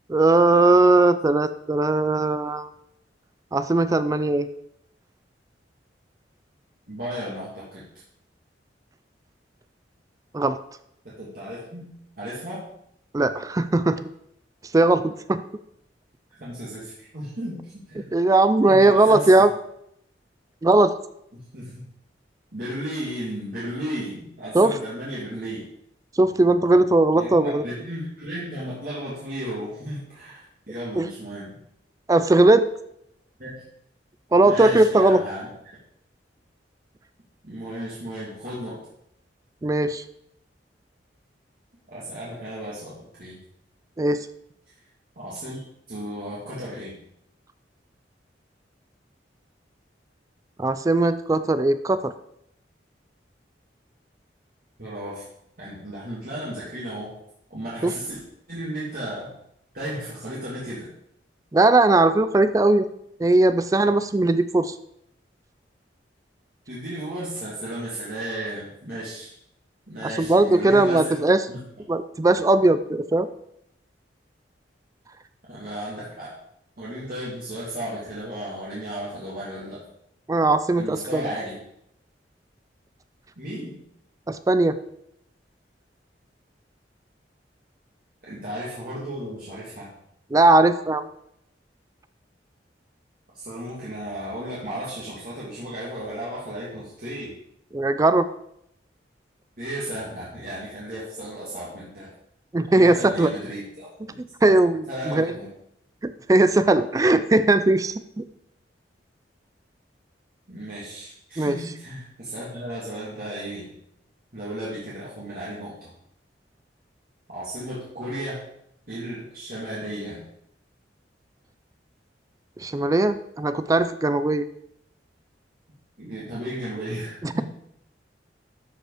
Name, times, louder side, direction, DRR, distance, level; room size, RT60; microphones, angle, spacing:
voice 1, 0.1-2.7 3.5-4.5 10.3-10.6 13.1-14.0 14.7-15.4 18.1-19.5 20.6-20.9 24.5-24.8 26.2-27.6 31.0-31.1 32.1-32.7 34.3-35.2 39.6-40.0 44.0-44.3 50.6-52.1 57.8-57.9 61.5-62.9 63.2-64.8 70.0-71.4 71.9-73.3 80.3-81.3 84.3-84.8 90.3-91.1 97.7-98.3 102.5-103.3 104.4-105.4 106.0-108.2 111.4-111.6 122.6-124.4 127.2-127.4, right 2 dB, 20° right, 12 dB, 0.4 m, -19 dB
voice 2, 6.9-7.8 11.0-11.9 12.2-12.6 16.4-18.1 18.7-19.3 21.3-21.8 22.5-25.6 27.1-31.6 33.4-33.6 34.4-35.5 37.4-38.8 41.9-43.4 45.2-45.6 45.9-47.0 54.8-55.3 55.6-57.1 57.5-58.2 58.5-59.3 59.7-60.9 66.7-69.3 69.9-71.2 71.5-71.6 75.5-76.4 76.8-79.8 80.8-81.6 83.4-83.7 88.2-89.9 93.3-97.4 99.6-102.1 102.7-104.1 104.4-104.5 104.9-105.5 110.5-113.7 114.3-115.9 117.3-118.5 118.9-120.2 126.0-127.4, right 1 dB, 55° right, -8 dB, 2.7 m, -34 dB
13.0 x 5.2 x 5.0 m, 0.76 s
head